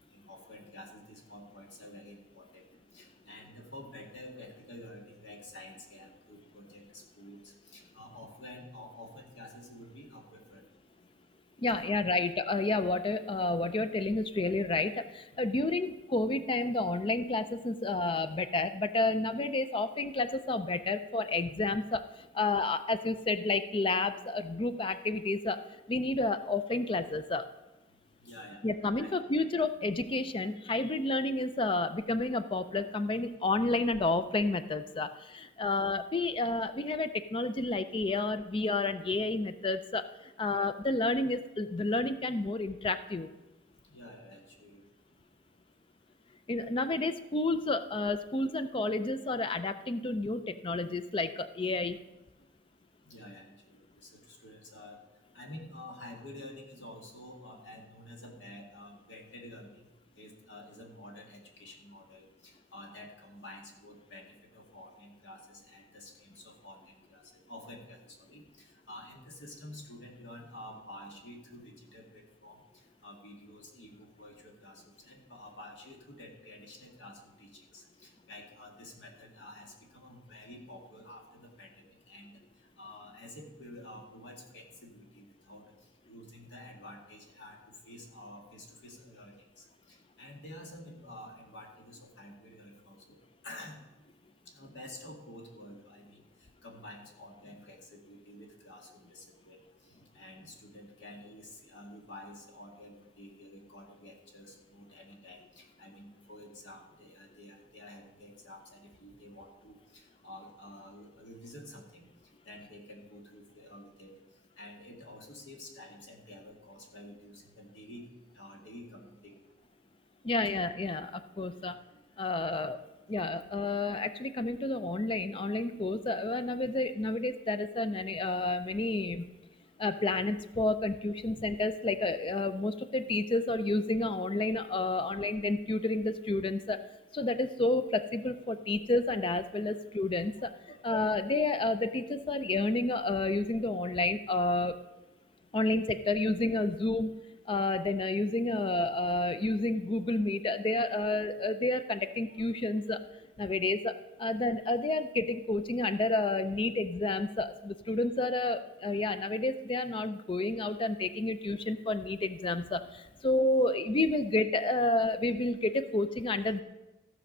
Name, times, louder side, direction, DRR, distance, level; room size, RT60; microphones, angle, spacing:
voice 1, 0.1-2.7 2.9-10.6 11.8-12.2 28.2-28.6 29.0-29.2 43.9-44.8 53.0-55.0 55.3-59.9 60.2-64.2 64.5-82.4 82.8-85.7 86.1-87.6 87.8-93.2 93.4-93.8 94.5-96.2 96.6-99.6 100.1-112.1 112.4-114.1 114.6-118.0 118.3-119.4 121.5-121.7 140.1-140.3 140.6-140.8, left 1 dB, 75° left, -1 dB, 2.2 m, -50 dB
voice 2, 11.6-22.0 22.3-25.6 25.9-27.4 28.6-40.0 40.4-43.3 46.5-52.0 120.2-121.8 122.2-122.8 123.1-129.3 129.8-136.8 137.1-140.5 140.8-144.8 145.5-147.1 147.5-153.0 153.4-166.6, left 2 dB, 30° left, 12 dB, 0.4 m, -30 dB
15.0 x 6.3 x 5.4 m, 1.0 s
head